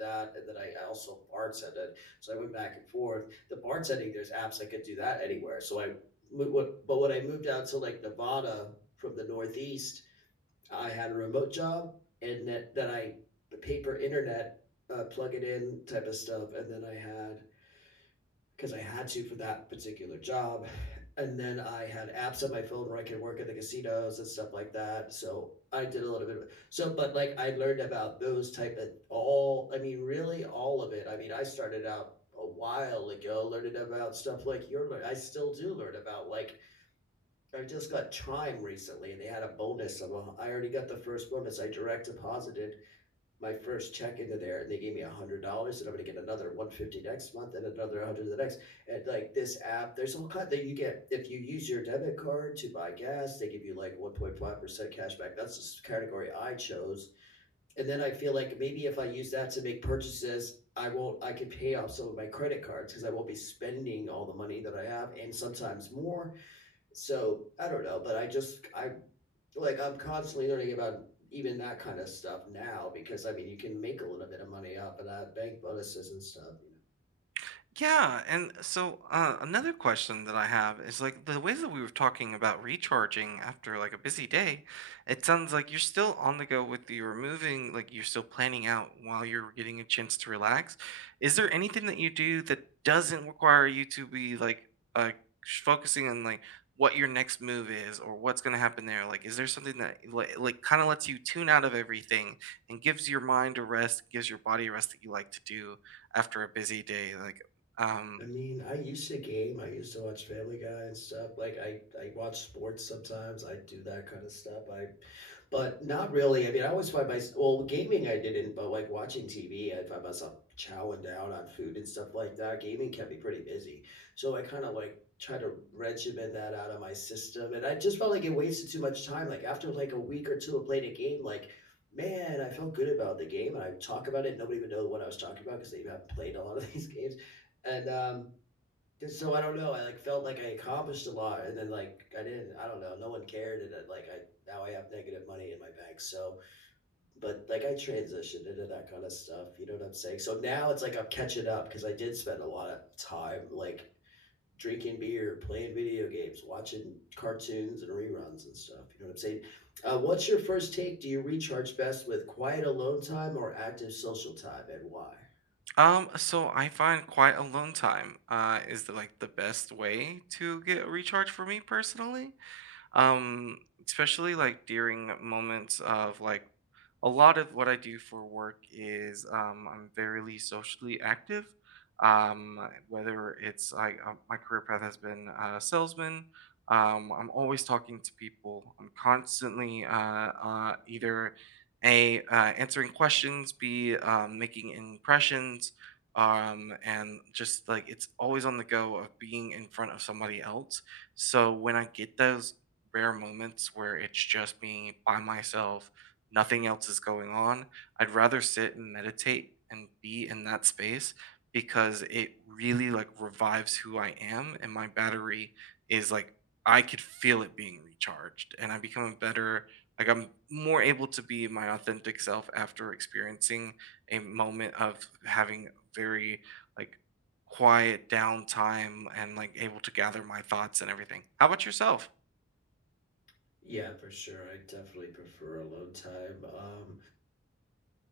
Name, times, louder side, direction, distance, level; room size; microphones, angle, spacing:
voice 1, 0.0-5.9 6.3-8.7 9.0-9.9 10.7-11.9 12.2-13.1 13.6-14.5 14.9-17.4 17.7-17.9 18.6-25.4 25.7-32.1 32.3-36.8 37.5-43.0 43.4-57.4 57.8-60.5 60.8-66.7 66.9-69.0 69.5-71.0 71.3-76.7 108.2-120.3 120.6-124.9 125.2-138.3 139.0-144.2 144.5-146.7 147.2-153.7 154.1-154.3 154.6-165.2 233.6-237.1, left 1 dB, 40° left, 5.3 m, -36 dB
voice 2, 77.4-92.6 92.8-94.6 94.9-95.1 95.4-107.3 107.8-108.2 165.8-173.6 173.9-176.4 177.0-181.4 181.7-191.5 191.8-202.5 202.9-205.8 206.3-209.4 209.7-216.2 216.7-218.3 218.6-226.9 227.5-232.1, right 8 dB, 70° right, 0.4 m, -30 dB
10.5 x 4.3 x 7.4 m
head